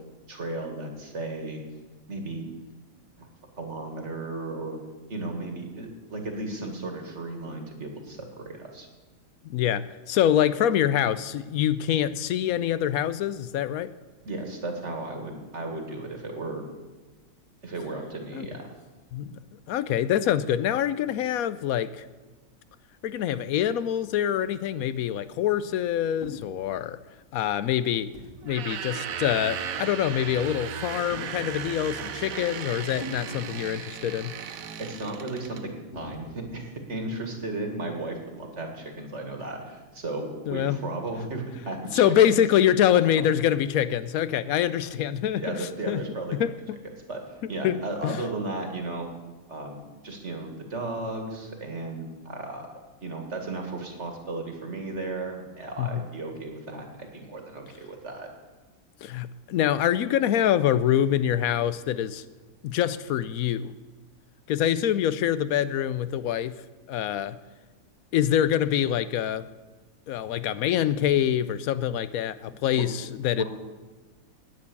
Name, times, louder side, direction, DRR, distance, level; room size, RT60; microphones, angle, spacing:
voice 1, 0.3-1.6 2.1-2.5 3.2-3.3 3.6-4.8 5.1-8.9 14.2-16.7 17.6-18.7 34.8-42.4 45.4-46.5 47.1-49.1 49.5-52.7 53.0-58.3 72.7-72.8 73.4-73.5, right 2 dB, 55° right, 3 dB, 2.2 m, -35 dB
voice 2, 9.4-13.9 18.3-18.5 19.1-19.3 19.7-22.1 23.0-27.0 27.3-28.1 28.4-34.3 40.5-40.9 42.0-46.0 46.3-46.5 47.6-48.2 55.8-56.0 59.0-62.2 62.6-63.7 64.5-66.6 66.9-67.3 68.1-69.5 70.1-73.4, left 10 dB, 80° left, 15 dB, 1.0 m, -25 dB
sound 1, 26.2-26.5 28.1-28.4 29.5-29.7 31.1-31.5 32.9-33.8 34.1-34.2 35.9-36.5, left 2 dB, 40° left, 1.8 m, -42 dB
Open or close the door(Old Door), 28.4-35.7, right 8 dB, 75° right, 1.2 m, -36 dB
10.5 x 9.4 x 8.4 m, 1.2 s
omnidirectional pair, 1.5 m